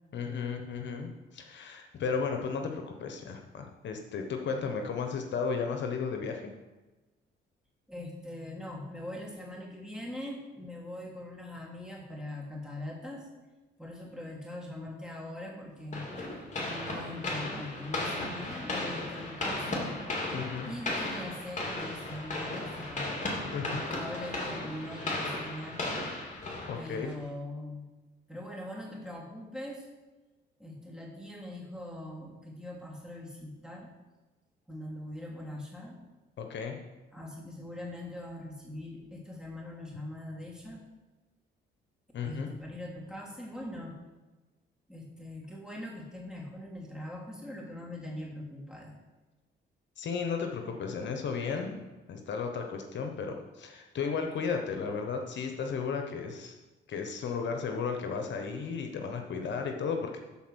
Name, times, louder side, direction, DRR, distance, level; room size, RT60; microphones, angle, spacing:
voice 1, 0.1-6.4 20.3-20.7 23.5-23.8 26.7-27.1 36.4-36.8 42.1-42.5 50.0-51.8 52.1-56.6 56.9-60.2, left 5 dB, 65° left, 4 dB, 1.2 m, -34 dB
voice 2, 7.9-13.3 13.8-16.1 16.5-19.9 20.6-23.1 23.6-25.9 26.8-27.8 28.3-29.9 30.6-33.9 34.7-36.0 37.1-40.9 42.2-43.9 44.9-48.9, left 1 dB, 5° right, -3 dB, 3.0 m, -42 dB
sound 1, 15.9-27.2, left 2 dB, 35° left, 3.0 m, -35 dB
13.0 x 4.4 x 6.3 m, 1.2 s
cardioid pair, 90°, 20 cm